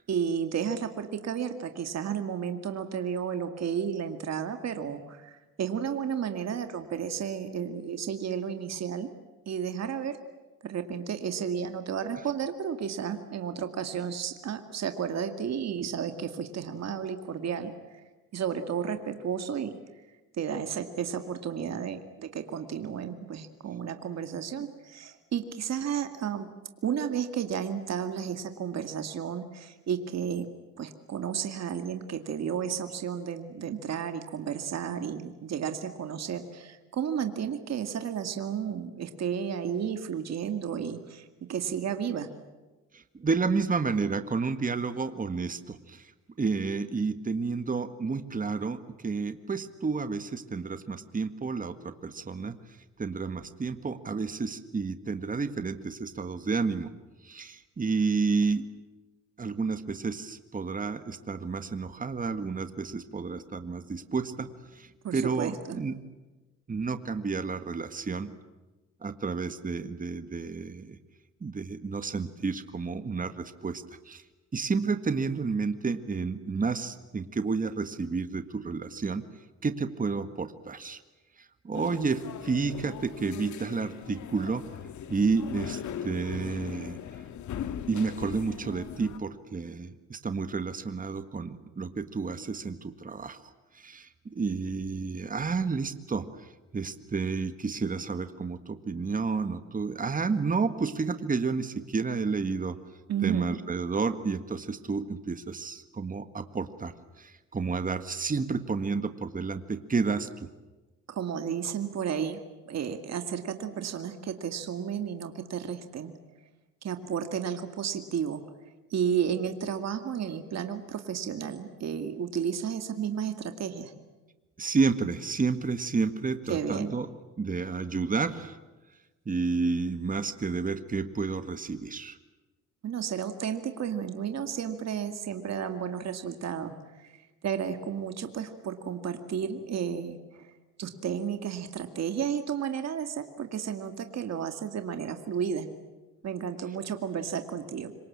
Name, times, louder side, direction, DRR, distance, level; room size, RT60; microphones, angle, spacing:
voice 1, 0.1-9.1 9.5-10.2 10.6-18.0 18.3-19.8 20.4-26.5 26.8-30.5 30.8-42.3 65.0-65.8 103.1-103.6 111.1-112.4 112.7-116.1 116.8-118.4 118.9-123.9 126.5-126.9 132.8-137.2 137.4-140.5 140.8-145.7 146.2-147.9, right 8 dB, 60° right, 7 dB, 2.2 m, -32 dB
voice 2, 42.9-46.1 46.4-52.6 53.0-56.9 57.2-58.6 59.4-65.9 66.7-68.3 69.0-71.0 71.4-74.2 74.5-79.2 79.6-81.0 81.4-84.6 85.1-87.0 87.9-93.4 93.7-102.8 103.2-110.5 124.6-127.1 127.4-128.6 129.2-132.2, right 4 dB, 25° right, 10 dB, 1.7 m, -31 dB
sound 1, 81.7-89.2, left 9 dB, 75° left, 1.7 m, -39 dB
26.5 x 24.5 x 8.7 m, 1.2 s
cardioid pair, 90°, 30 cm